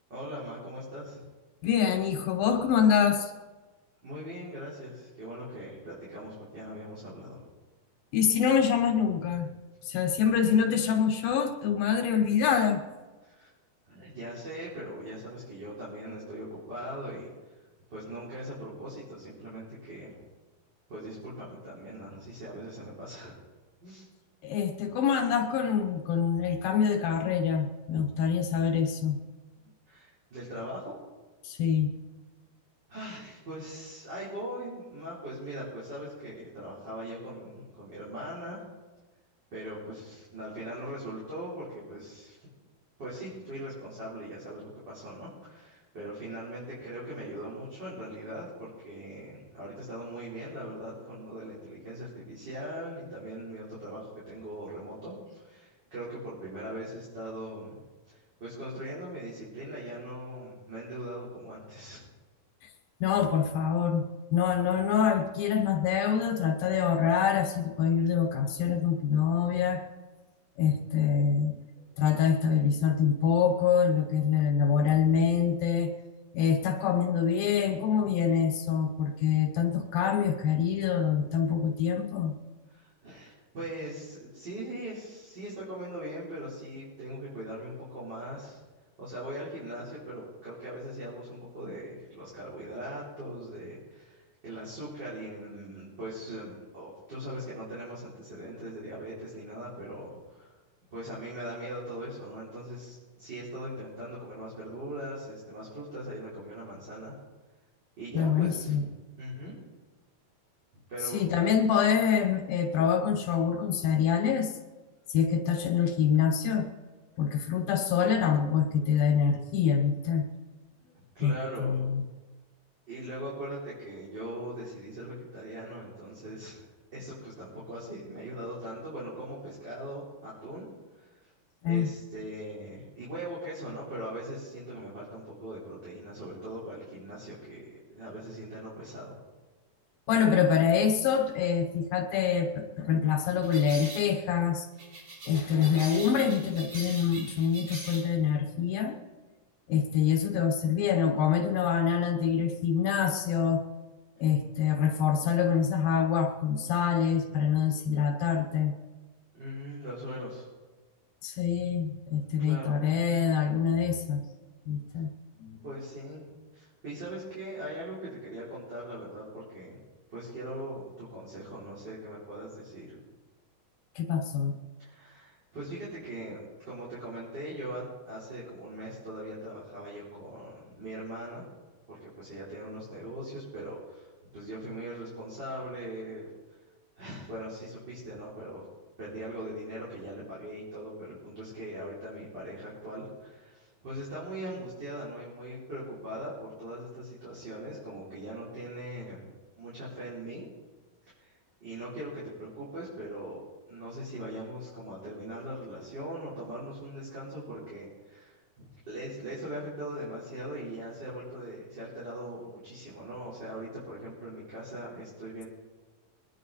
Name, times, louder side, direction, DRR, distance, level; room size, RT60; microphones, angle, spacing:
voice 1, 0.1-1.2 4.0-7.5 13.3-13.5 13.8-17.5 17.9-20.2 20.9-23.4 23.8-24.1 29.9-31.0 32.9-38.6 39.5-42.5 43.0-62.1 82.7-88.6 89.0-100.5 100.9-107.1 108.0-109.6 110.9-111.3 121.1-121.8 122.9-126.6 126.9-131.3 131.7-139.2 159.4-160.5 162.4-162.8 165.6-169.8 170.1-173.0 174.8-181.5 181.9-184.1 184.3-186.3 186.9-188.6 189.0-200.4 201.2-203.4 203.7-215.5, right 1 dB, 30° right, -9 dB, 4.7 m, -40 dB
voice 2, 1.6-3.3 8.1-9.5 9.8-12.8 24.4-29.2 31.4-31.9 63.0-64.0 64.3-69.8 70.6-71.6 72.0-75.9 76.3-82.3 108.1-108.8 111.1-114.5 115.1-116.7 117.2-120.2 121.2-121.3 121.6-122.0 131.6-131.9 140.1-144.7 145.3-149.0 149.7-153.6 154.2-158.7 161.2-164.2 164.7-165.1 165.4-165.6 174.0-174.6, left 7 dB, 85° left, 3 dB, 3.0 m, -26 dB
sound 1, 141.1-141.2 143.4-144.1 144.8-148.1, right 2 dB, 55° right, 4.5 m, -42 dB
23.5 x 10.5 x 4.2 m, 1.3 s
omnidirectional pair, 4.0 m